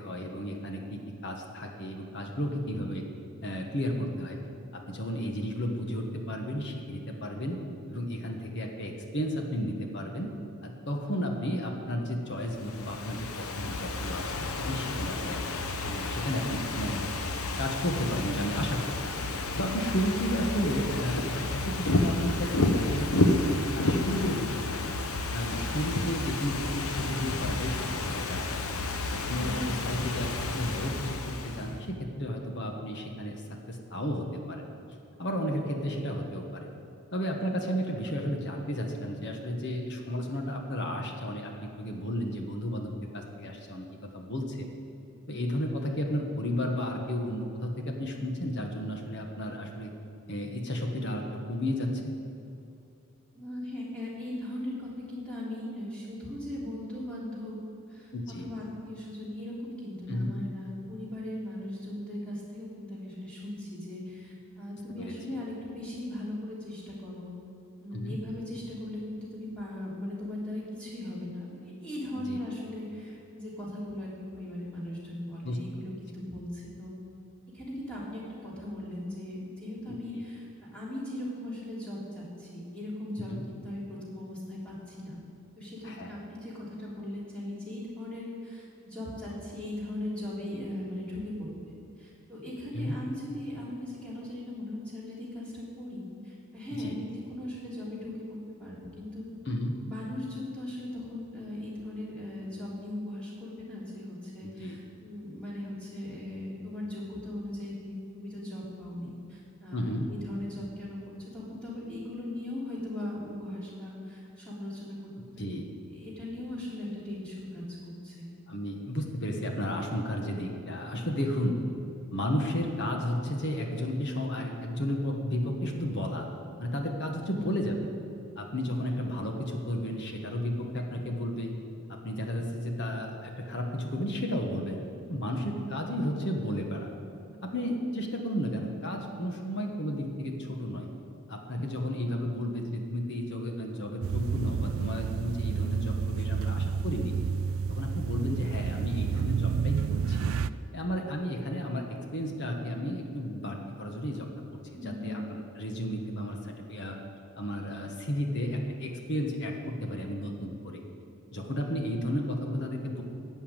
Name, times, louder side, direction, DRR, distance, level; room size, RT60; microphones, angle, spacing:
voice 1, 0.0-3.0 3.4-4.4 4.7-7.6 7.9-10.3 10.6-17.0 17.6-18.9 19.6-24.9 25.3-28.6 29.1-33.4 33.7-34.7 35.2-36.7 37.1-43.9 44.1-44.7 45.3-49.9 50.3-52.1 58.1-58.5 60.1-60.3 65.0-65.1 67.9-68.2 72.1-72.4 75.4-75.6 79.9-80.2 83.3-83.4 85.8-86.1 90.5-90.6 92.7-92.9 96.8-97.0 99.4-99.7 104.6-104.8 109.7-110.0 115.4-115.6 118.5-121.6 122.1-126.3 126.6-127.7 128.3-131.5 131.9-134.8 135.1-136.9 137.4-140.9 141.3-147.1 147.7-150.3 150.7-151.8 152.1-154.3 154.7-157.0 157.4-160.8 161.3-163.0, equal, 55° left, 2 dB, 1.5 m, -33 dB
Ocean / Fireworks, 12.5-31.8, left 2 dB, 85° left, 0.9 m, -31 dB
voice 2, 29.3-29.7 53.3-57.6 57.9-67.3 67.8-76.9 77.5-85.2 85.5-99.3 99.8-115.0 115.3-115.6 115.9-117.8 118.0-118.3 127.3-127.7 154.8-155.2, left 1 dB, 5° left, -8 dB, 3.3 m, -39 dB
sound 1, 144.0-150.5, right 6 dB, 65° right, 0.3 m, -30 dB
11.5 x 7.1 x 9.1 m, 2.7 s
head